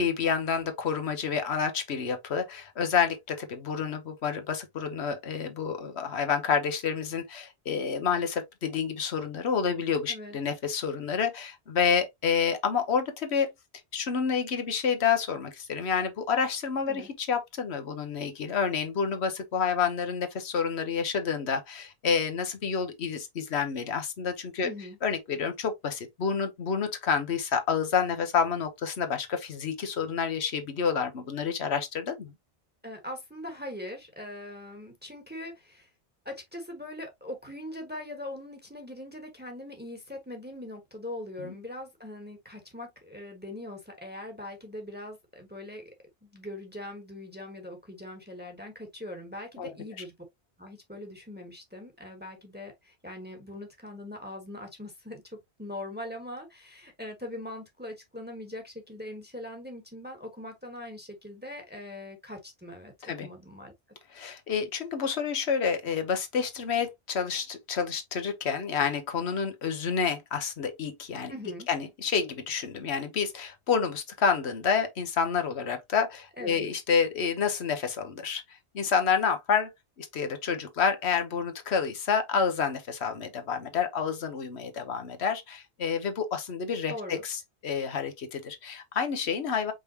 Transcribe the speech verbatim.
Eee, bir yandan da korumacı ve anaç bir yapı. Özellikle tabii burunu, bu bar basık burunlu, eee, bu hayvan kardeşlerimizin, eee, maalesef dediğin gibi sorunları olabiliyor bu Evet. şekilde, nefes sorunları ve, eee, ama orada tabii şununla ilgili bir şey daha sormak isterim. Yani, bu araştırmaları Tabii. hiç yaptın mı bununla ilgili? Örneğin burnu basık bu hayvanların nefes sorunları yaşadığında, eee, nasıl bir yol iz izlenmeli? Aslında Hı çünkü hı. örnek veriyorum, çok basit. Burnu burnu tıkandıysa ağızdan nefes alma noktasında başka fiziki sorunlar yaşayabiliyorlar mı? Bunları hiç araştırdın mı? Eee, aslında hayır. Emm, çünkü açıkçası, böyle, okuyunca da ya da onun içine girince de kendimi iyi hissetmediğim bir noktada oluyorum. Biraz, hani, kaçmak, eee, deniyorsa eğer belki de biraz, eee, böyle, göreceğim, duyacağım ya da okuyacağım şeylerden kaçıyorum. Belki de Olabilir. iyidir bu. Hiç böyle düşünmemiştim. Eee, belki de, yani, burnu tıkandığında ağzını açması çok normal ama, eee, tabii mantıkla açıklanamayacak şekilde endişelendiğim için ben okumaktan aynı şekilde, eee, kaçtım. Evet, Tabii. okumadım maalesef. Eee, çünkü bu soruyu şöyle, eee, basitleştirmeye çalıştı çalıştırırken, yani, konunun özüne aslında ilk, Hı yani, ilk, hı. hani, şey gibi düşündüm, yani, biz burnumuz tıkandığında insanlar olarak da, eee, Evet. işte, eee, nasıl nefes alınır? İnsanlar ne yapar? İşte, ya da çocuklar eğer burnu tıkalıysa ağızdan nefes almaya devam eder, ağızdan uyumaya devam eder, eee, ve bu aslında bir Doğru. refleks, eee, hareketidir. Aynı şeyin hayvanlarda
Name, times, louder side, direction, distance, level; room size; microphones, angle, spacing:
voice 1, 0.0-13.5 13.9-24.7 25.0-32.3 41.4-41.5 49.6-49.7 63.0-63.3 64.1-71.3 71.7-78.4 78.7-79.7 80.0-89.7, left 6 dB, 90° left, 1.2 m, -29 dB
voice 2, 10.1-10.4 16.8-17.1 24.6-25.0 32.8-35.9 36.2-45.8 46.2-50.1 50.6-63.7 71.3-71.7 76.4-76.7 86.9-87.2, left 1 dB, 10° right, 1.2 m, -41 dB
5.1 x 3.5 x 2.8 m
omnidirectional pair, 1.1 m